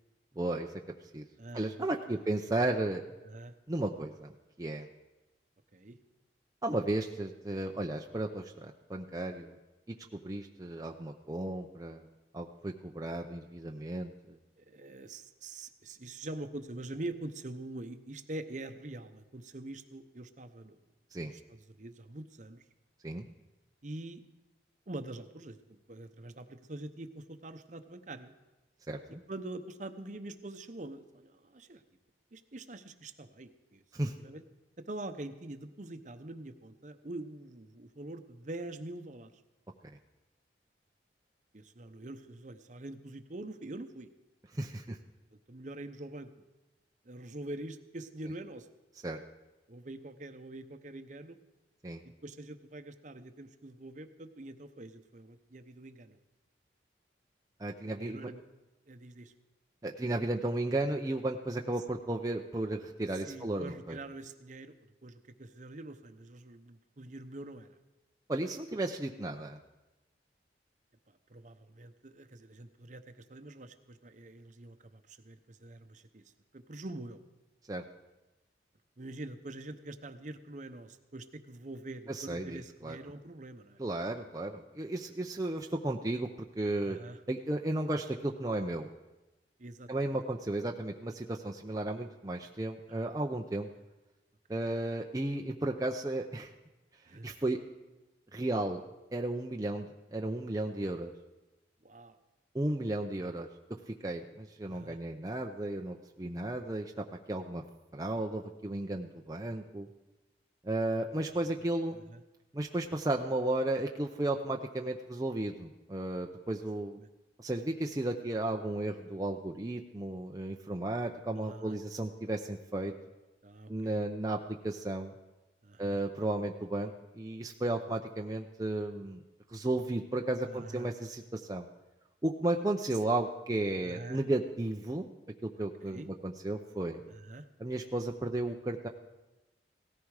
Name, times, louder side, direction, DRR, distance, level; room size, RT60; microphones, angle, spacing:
voice 1, 0.4-0.7 1.1-1.2 1.5-3.0 3.7-4.3 4.6-4.9 6.6-9.6 10.1-12.0 12.3-14.4 21.1-21.3 23.0-23.3 28.9-29.2 33.9-34.1 44.5-45.0 49.0-49.2 51.8-52.0 57.6-58.3 59.8-64.0 68.3-69.6 77.7-77.8 82.1-83.0 83.8-86.3 86.6-87.0 87.3-88.9 89.9-93.7 94.5-96.5 97.2-97.6 98.3-98.8 99.1-101.1 102.5-103.5 104.0-107.6 107.9-109.9 110.6-112.0 112.5-117.0 117.4-122.9 123.7-125.1 125.8-129.2 129.5-131.7 132.2-135.1 135.4-137.0 137.6-138.9, right 2 dB, 20° right, 2 dB, 0.6 m, -34 dB
voice 2, 1.4-1.9 3.2-3.5 5.7-6.0 14.6-20.8 21.2-22.6 23.8-24.2 24.9-28.3 29.3-31.8 32.3-33.8 34.2-34.4 34.8-39.3 41.5-44.1 45.5-46.3 47.0-48.7 49.7-51.4 52.2-56.2 57.9-58.4 58.9-59.3 63.1-64.7 65.0-67.8 71.1-76.2 76.5-77.2 79.0-83.8 86.8-87.2 89.6-90.2 94.5-94.7 97.1-97.4 101.8-102.2 104.6-105.0 111.9-112.2 117.0-117.1 121.3-121.8 123.4-124.0 125.6-126.0 130.4-130.9 133.8-134.2 135.8-136.1 137.1-137.5, right 2 dB, 45° right, 9 dB, 0.9 m, -45 dB
17.5 x 14.0 x 4.8 m, 1.1 s
head